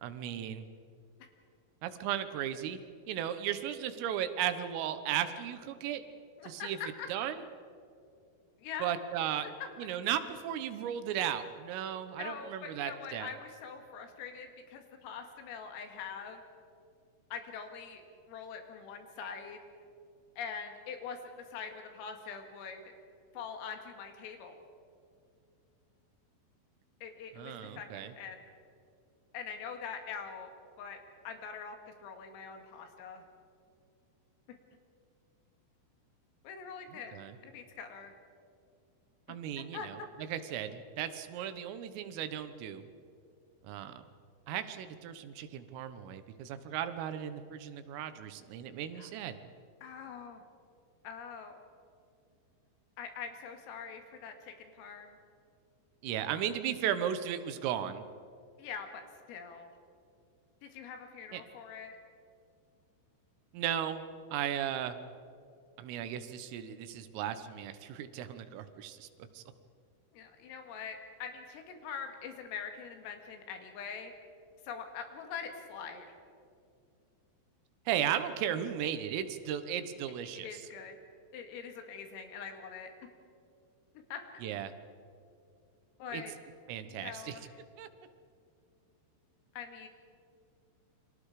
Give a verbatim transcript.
I mean, that's kind of crazy. You know, you're supposed to throw it at the wall after you cook it to see if it's done, Yeah. but uh, you know, not before you've rolled it out. No, I don't No, remember but you know that what? step. I was so frustrated because the pasta mill I have, I could only roll it from one side, and it wasn't the side where the pasta would fall onto my table. It, it was Oh, defective, okay. and and I know that now, but I'm better off just rolling my own pasta with a rolling pin Okay. and a beans cutter. I mean, you know, like I said, that's one of the only things I don't do. Uh, I actually had to throw some chicken parm away because I forgot about it in the fridge in the garage recently, and it made me sad. Oh, oh. I, I'm so sorry for that chicken parm. Yeah, I mean, to be fair, most of it was gone. Yeah, but still. Did you have a Yeah. funeral for it? No, I, uh, I mean, I guess this should, this is blasphemy. I threw it down the garbage disposal. Yeah, you know what? I mean, chicken parm is an American invention anyway, so uh, we'll let it slide. Hey, I don't care who made it. It's del- it's It, it is delicious. good. It, it is amazing, and I love it. Yeah, But, it's you fantastic. know, I mean,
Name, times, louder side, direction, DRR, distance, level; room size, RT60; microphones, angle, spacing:
voice 1, 0.0-0.7 1.8-2.8 3.1-6.0 6.4-6.8 7.1-7.4 8.8-9.5 9.8-13.3 27.4-28.1 36.9-37.4 39.3-42.9 43.6-44.0 44.5-49.4 56.0-58.0 61.3-61.4 63.5-64.0 64.3-65.0 65.8-69.1 69.3-69.4 77.9-80.6 84.4-84.7 86.1-86.2 86.7-87.4 87.8-87.9, right 10 dB, 80° right, 10 dB, 3.7 m, -36 dB
voice 2, 6.4-7.1 8.6-9.0 9.4-9.5 12.1-16.4 17.3-18.0 18.3-19.6 20.4-22.8 23.3-24.6 27.0-28.4 29.3-30.5 30.8-31.0 31.3-31.8 32.0-33.2 36.4-38.1 39.6-39.9 48.9-49.1 49.8-50.4 51.0-51.6 53.0-55.2 58.6-59.0 59.3-59.7 60.6-62.0 70.1-74.1 74.6-76.1 80.4-81.0 81.3-82.9 84.1-84.2 86.0-86.3 86.9-87.6 89.6-89.9, left 6 dB, 85° left, 5 dB, 4.7 m, -43 dB
29.5 x 24.0 x 5.0 m, 2.5 s
omnidirectional pair, 5.9 m